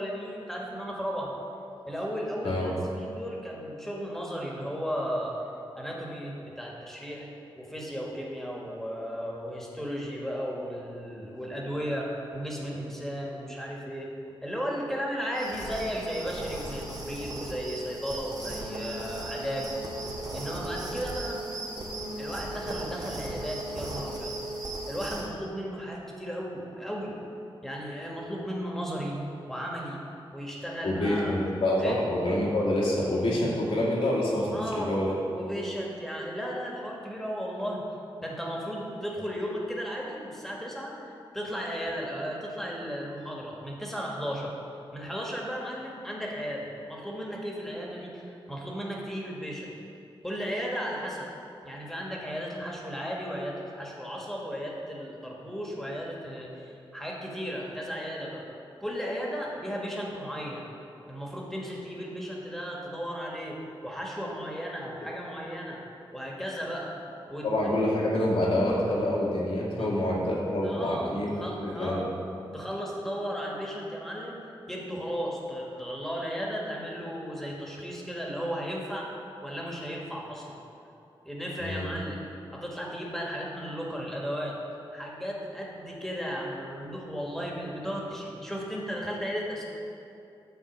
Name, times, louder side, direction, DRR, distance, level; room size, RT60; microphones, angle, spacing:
voice 1, 0.0-1.3 1.8-5.3 5.7-7.3 7.6-14.1 14.4-19.7 20.3-21.4 22.2-24.3 24.9-27.2 27.6-29.2 29.5-30.0 30.3-31.3 31.8-32.0 34.5-35.0 35.3-37.8 38.2-44.5 44.9-49.7 50.2-51.3 51.6-58.5 58.8-60.6 61.1-63.6 63.8-65.8 66.1-66.9 67.3-67.5 69.8-69.9 70.6-72.1 72.5-74.4 74.7-79.1 79.4-80.6 81.2-82.2 82.5-84.6 84.9-89.7, equal, 5° left, -3 dB, 1.7 m, -35 dB
sound 1, 15.3-25.3, right 1 dB, 45° right, 1.5 m, -36 dB
voice 2, 30.8-35.1 59.0-59.1 67.4-71.3 71.6-72.1 81.6-81.9, left 1 dB, 85° left, -5 dB, 2.2 m, -27 dB
9.6 x 4.0 x 7.4 m, 2.7 s
wide cardioid pair, 85°, 9 cm